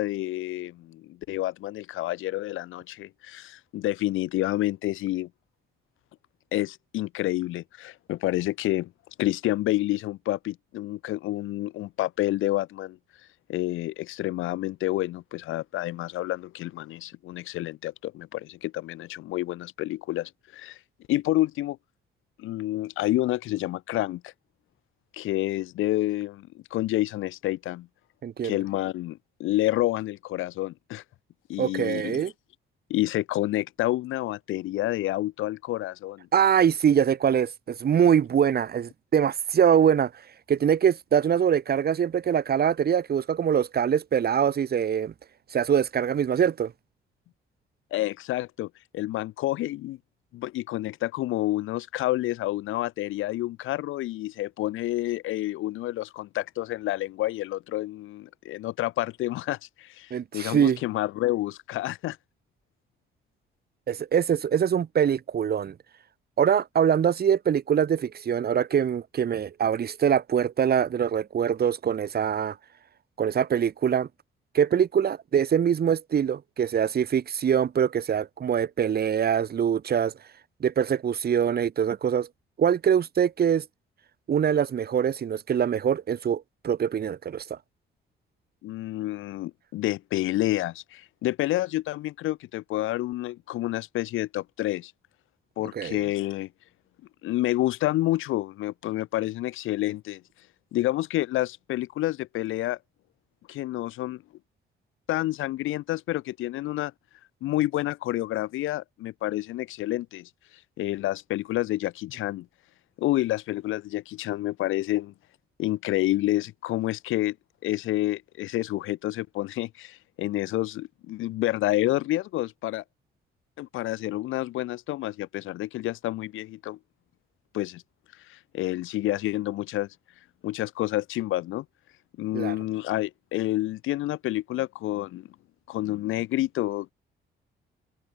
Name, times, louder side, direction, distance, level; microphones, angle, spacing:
voice 1, 0.0-5.3 6.5-8.9 9.2-13.0 13.5-20.8 21.1-21.8 22.4-24.3 25.1-27.9 28.4-31.0 31.5-32.3 32.9-36.3 47.9-50.0 50.3-62.2 88.6-94.9 95.6-96.5 97.2-100.2 100.7-102.8 103.5-104.2 105.1-106.9 107.4-110.3 110.8-112.5 113.0-115.1 115.6-117.4 117.6-122.8 123.6-126.8 127.5-127.8 128.3-129.9 130.4-131.7 132.2-135.3 135.7-136.9, left 16 dB, 90° left, 5.3 m, -29 dB
voice 2, 28.2-28.6 31.6-32.3 36.3-40.1 40.5-45.1 45.5-46.7 60.1-60.8 63.9-65.7 66.4-72.6 73.2-74.1 74.5-80.1 80.6-82.3 82.6-83.6 84.3-87.6 95.7-96.0 132.3-132.6, right 8 dB, 50° right, 2.0 m, -23 dB
cardioid pair, 90°, 20 cm